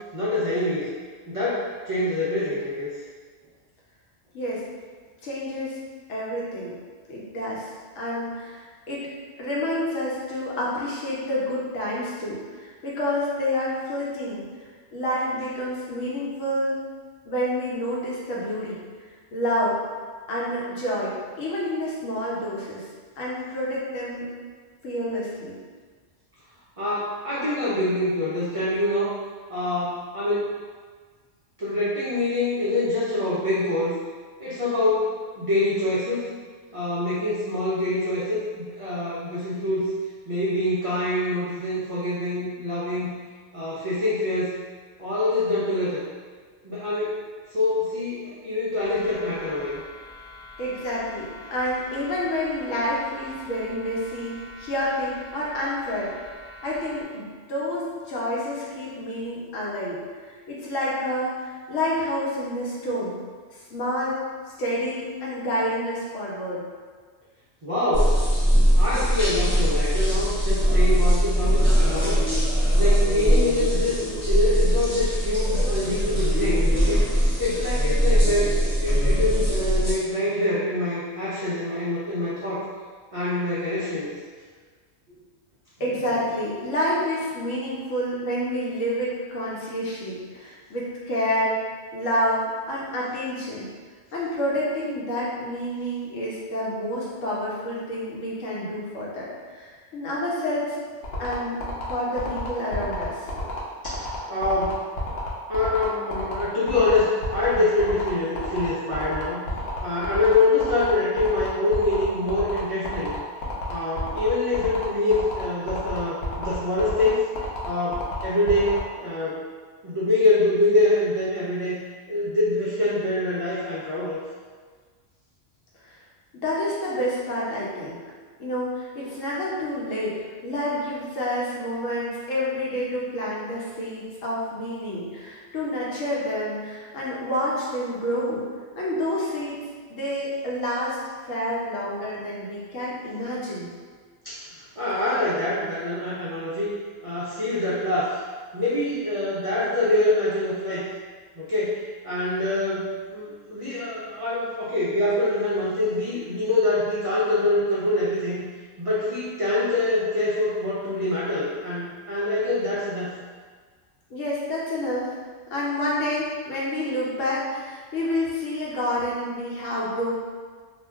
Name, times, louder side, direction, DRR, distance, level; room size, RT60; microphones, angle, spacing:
voice 1, 0.1-0.9 1.3-2.9 26.8-29.1 29.5-30.5 31.6-33.9 34.4-36.3 36.7-39.9 40.3-43.1 43.5-44.5 45.0-46.0 46.6-47.2 47.5-49.8 67.6-68.2 68.7-71.6 71.9-72.2 72.7-74.0 74.3-77.0 77.4-82.7 83.1-84.1 103.8-104.9 105.5-109.4 109.8-113.2 113.7-117.3 117.6-119.5 119.8-121.8 122.1-124.2 144.2-146.7 147.0-148.2 148.5-150.9 151.3-158.4 158.8-163.2, left 2 dB, 55° right, -9 dB, 0.3 m, -25 dB
voice 2, 5.2-5.8 6.1-6.8 7.1-9.1 9.4-14.4 14.9-16.9 17.3-18.8 19.3-19.8 20.3-22.9 23.2-24.3 24.8-25.6 50.6-56.1 56.6-60.0 60.2-63.2 63.5-64.3 64.6-66.6 85.8-91.6 91.9-93.7 94.1-100.8 101.2-101.6 101.9-103.3 125.8-126.0 126.3-128.0 128.4-138.4 138.8-139.6 139.9-141.0 141.3-143.7 164.1-165.1 165.5-170.1, left 1 dB, 85° left, -5 dB, 1.1 m, -28 dB
sound 1, 48.8-57.0, left 1 dB, 5° left, 0.8 m, -44 dB
sound 2, 67.9-79.9, equal, 20° left, 0.4 m, -21 dB
sound 3, 101.0-118.8, left 1 dB, 60° left, 0.8 m, -32 dB
2.4 x 2.2 x 3.4 m, 1.6 s
omnidirectional pair, 1.3 m